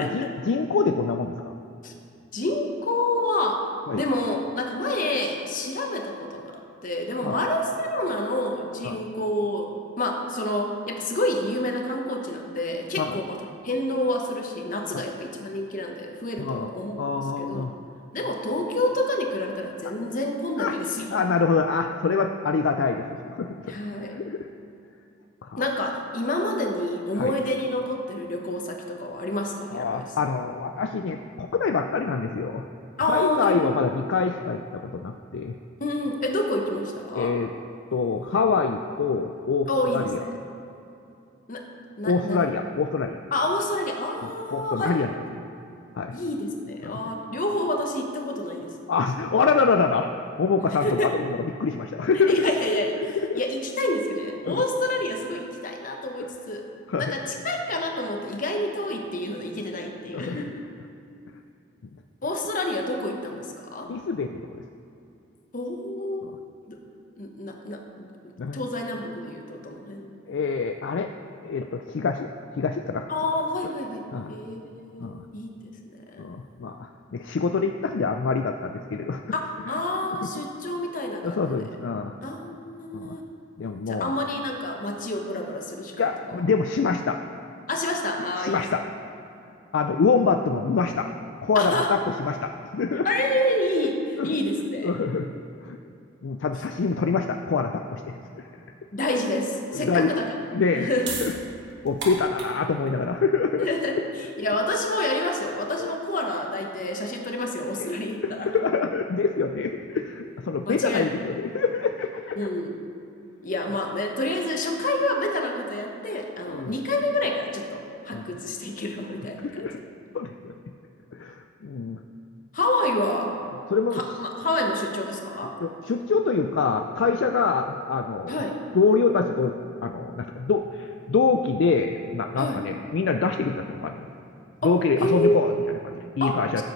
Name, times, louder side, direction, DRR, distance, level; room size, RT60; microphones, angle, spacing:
voice 1, 0.0-1.5 3.9-4.0 7.2-7.4 8.8-9.0 13.0-13.2 14.9-15.0 16.4-16.7 17.0-17.7 20.6-20.8 21.1-24.4 25.4-25.7 27.2-27.3 29.7-32.7 33.1-35.6 37.1-37.5 37.9-40.2 42.1-43.2 44.5-45.1 46.0-46.2 46.8-47.0 48.9-50.1 50.4-52.5 53.3-53.4 54.4-54.6 56.2-56.3 56.9-57.0 60.1-60.4 63.9-64.6 66.2-66.3 68.4-68.6 70.3-71.1 71.4-72.3 72.6-73.1 74.1-74.3 75.0-75.2 76.2-79.2 81.2-82.1 82.9-83.2 83.6-84.1 86.0-87.2 88.4-88.8 89.7-91.1 91.4-93.1 94.2-94.3 94.8-95.3 95.6-95.8 96.2-98.5 99.7-100.1 100.5-100.9 101.2-101.3 101.8-103.7 105.8-105.9 107.8-107.9 108.2-112.5 116.5-116.7 118.1-118.2 119.4-119.8 120.1-120.5 121.1-122.0 123.7-124.0 125.6-128.4 128.7-129.5 129.8-134.1 134.6-135.5 135.8-136.6, left 5 dB, 65° left, 5 dB, 0.4 m, -25 dB
voice 2, 2.3-3.7 3.9-9.7 10.0-13.4 13.6-17.0 17.4-17.7 18.1-21.2 23.7-24.2 25.6-30.0 33.0-33.8 35.8-37.3 39.7-40.3 41.5-41.6 42.0-42.5 43.3-45.2 46.1-48.7 50.8-51.1 52.3-56.7 57.0-60.6 62.2-63.9 65.5-66.2 66.7-66.8 67.2-68.1 68.5-70.2 73.1-75.5 75.9-76.2 79.3-81.6 82.2-83.2 83.9-86.4 87.7-88.6 91.5-91.9 93.0-93.9 94.2-94.9 98.9-100.3 100.8-101.2 103.6-103.9 104.4-108.5 110.7-111.1 112.4-112.8 113.4-119.7 122.5-123.3 123.9-125.5 128.3-128.6 132.4-132.6 134.6-135.7 136.2-136.6, left 1 dB, 45° left, 2 dB, 1.1 m, -28 dB
sound 1, 100.8-107.3, right 3 dB, 60° right, 1.8 m, -39 dB
15.5 x 7.7 x 3.2 m, 2.6 s
head